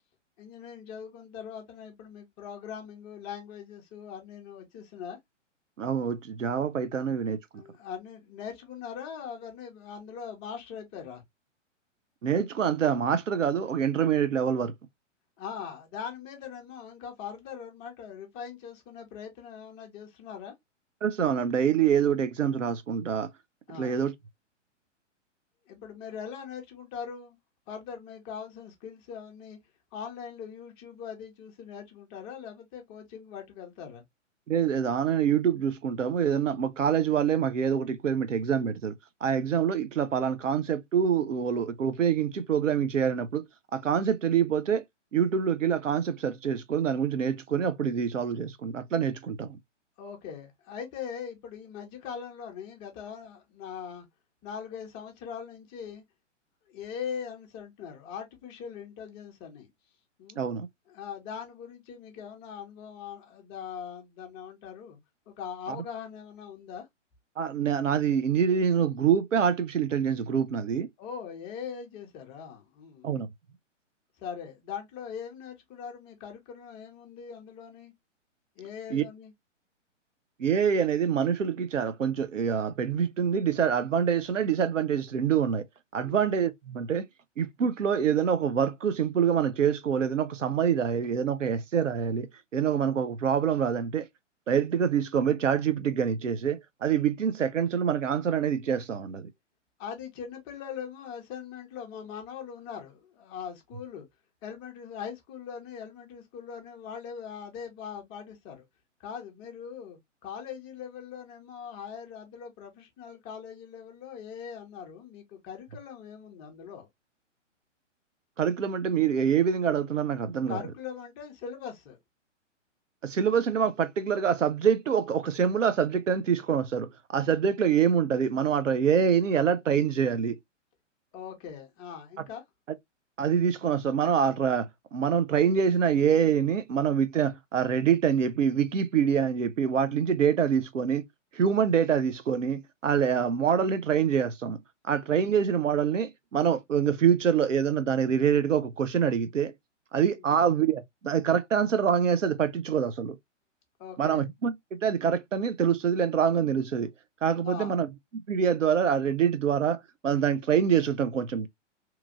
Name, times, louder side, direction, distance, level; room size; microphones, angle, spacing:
voice 1, 0.4-5.2 7.5-11.2 15.4-20.5 23.7-24.1 25.7-27.4 27.7-29.6 29.9-34.0 50.0-54.1 54.4-56.0 56.7-59.7 60.2-60.4 60.9-65.0 65.3-66.9 71.0-73.1 74.2-77.9 78.6-79.3 86.0-86.3 99.8-104.1 104.4-108.7 109.0-116.9 120.5-122.0 131.1-132.4 153.8-154.3 157.4-157.8, left 7 dB, 15° left, 0.5 m, -41 dB
voice 2, 5.8-7.6 12.2-14.7 21.0-23.3 23.8-24.1 34.5-38.9 39.2-43.5 43.7-44.8 45.1-49.6 60.4-60.7 65.7-65.8 67.4-70.9 73.0-73.3 78.9-79.0 80.4-85.6 85.9-87.1 87.4-94.1 94.5-99.3 118.4-120.6 123.0-130.4 133.2-141.1 141.3-149.5 149.9-153.2 154.0-156.9 157.2-157.9 158.3-161.5, right 7 dB, 80° right, 0.6 m, -25 dB
3.0 x 2.4 x 2.3 m
figure-of-eight pair, 125°, 38 cm